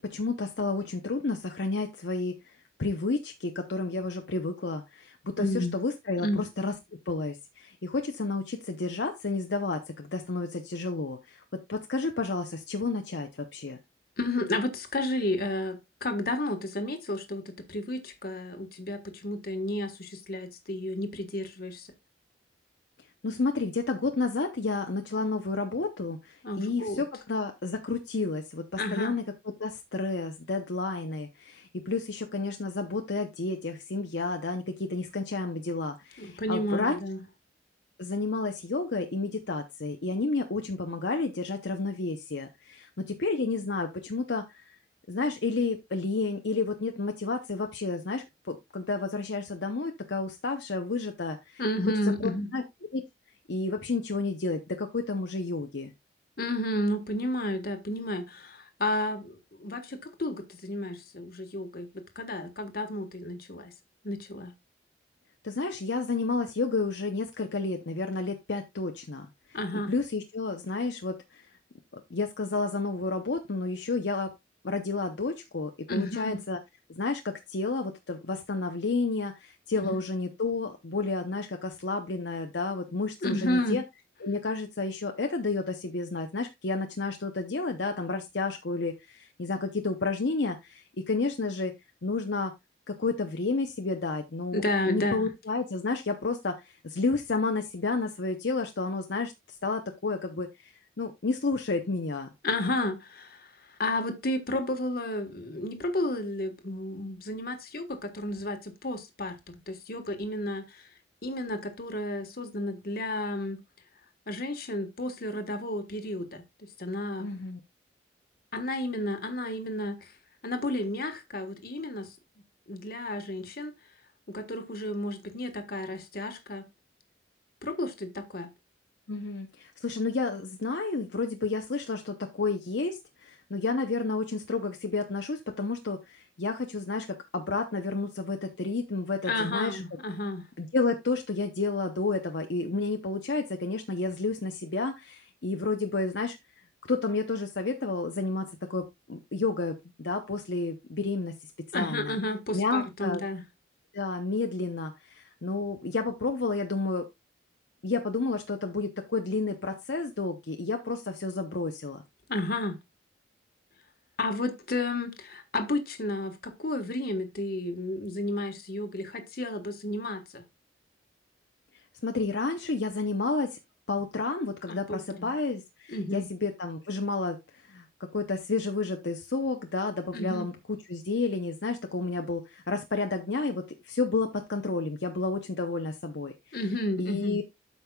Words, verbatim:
Почему-то стало очень трудно сохранять свои привычки, к которым я уже привыкла, будто всё, Мгм. что выстроила, М. просто рассыпалось. И хочется научиться держаться и не сдаваться, когда становится тяжело. Вот подскажи, пожалуйста, с чего начать вообще? Мгм. А вот скажи, э, как давно ты заметила, что вот эта привычка у тебя почему-то не осуществляется, ты её не придерживаешься? Ну смотри, где-то год назад я начала новую работу, А, уже и всё год. как-то закрутилось. Вот Ага. постоянный какой-то стресс, дедлайны, и плюс ещё, конечно, заботы о детях, семья, да, они какие-то нескончаемые дела. М, А понимаю, врач да. занималась йогой и медитацией, и они мне очень помогали держать равновесие. Но теперь я не знаю, почему-то, знаешь, или лень, или вот нет мотивации вообще. Знаешь, п когда возвращаешься домой, такая уставшая, выжатая, и хочется Мгм, просто, мгм. знаешь, лечь и вообще ничего не делать. Да какой там уже йоги. Мгм. Ну, понимаю, да, понимаю. А вообще, как долго ты занимаешься уже йогой? Вот когда, как давно ты началась начала? Ты знаешь, я занималась йогой уже несколько лет, наверно, лет пять точно. И Ага. плюс ещё, знаешь, вот, э, я сказала за новую работу, но ещё я родила дочку, и Мгм. получается, знаешь, как тело, вот это восстановление, тело Мгм. уже не то, более, знаешь, как ослабленное, да, вот мышцы уже не Мгм. те. И мне кажется, ещё это даёт о себе знать. Знаешь, как я начинаю что-то делать, да, там растяжку или, не знаю, какие-то упражнения, и, конечно же, нужно какое-то время себе дать, но Да, не да. получается. Знаешь, я просто злюсь сама на себя, на своё тело, что оно, знаешь, стало такое, как бы, ну, не слушает меня. Ага. А вот ты пробовала, м, не пробовала ли, м, заниматься йогой, которая называется постпартум? То есть йога именно именно которая создана для, м, женщин после родового периода. То есть она Мгм. она именно она именно она более мягкая, вот именно с для женщин, у которых уже, может быть, не такая растяжка. Пробовала что-нибудь такое? Мгм. Слушай, ну я знаю, вроде бы я слышала, что такое есть, но я, наверно, очень строго к себе отношусь, потому что я хочу, знаешь, как обратно вернуться в этот ритм, в этот, Ага, знаешь, вот ага. делать то, что я делала до этого. И у меня не получается, и, конечно, я злюсь на себя. И вроде бы, знаешь, кто-то мне тоже советовал заниматься такой, м, йогой, да, после беременности Ага, специально. ага, постпартум, Мягко, да. да, медленно. Но я попробовала, я думаю, я подумала, что это будет такой длинный процесс долгий, и я просто всё забросила. Ага. А вот, эм, обычно в какое время ты, м, занимаешься йогой или хотела бы заниматься? Смотри, раньше я занималась по утрам, вот А, когда по утрам. просыпаюсь, я Мгм. себе там выжимала какой-то свежевыжатый сок, да, добавляла, м, Мгм. кучу зелени. Знаешь, такой у меня был распорядок дня, и вот всё было под контролем. Я была очень довольна собой. Мгм, И мгм.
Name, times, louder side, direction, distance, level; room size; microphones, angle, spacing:
voice 1, 0.1-2.4 2.8-6.7 7.1-11.4 11.7-13.8 23.2-29.2 29.6-37.0 38.0-44.6 45.1-51.6 52.2-52.6 52.9-53.0 53.5-55.9 65.4-69.3 69.9-71.5 71.9-74.3 74.6-76.6 77.0-83.8 84.2-91.7 92.0-92.5 92.9-94.6 94.9-99.3 99.6-102.3 117.2-117.6 129.1-139.8 140.6-146.4 146.9-151.3 151.7-152.1 152.5-153.2 153.9-157.1 157.8-162.0 172.0-173.6 173.9-177.8 178.1-186.3 187.0-187.4, left 3 dB, 75° left, 0.8 m, -31 dB
voice 2, 5.4-5.8 6.2-6.5 14.2-21.9 26.4-27.0 28.8-29.2 36.2-37.2 51.6-52.5 56.4-63.7 64.0-64.5 69.5-69.9 75.9-76.4 79.8-80.0 83.2-83.8 94.5-95.3 102.4-110.9 111.2-113.6 114.3-117.3 118.5-120.1 120.4-122.1 122.7-123.7 124.3-126.6 127.6-128.5 139.2-140.5 151.7-153.4 162.3-162.8 164.2-170.4 174.7-175.3 175.9-176.3 180.1-180.5 186.5-187.4, left 1 dB, 55° left, 1.3 m, -32 dB
12.5 x 5.3 x 2.3 m
head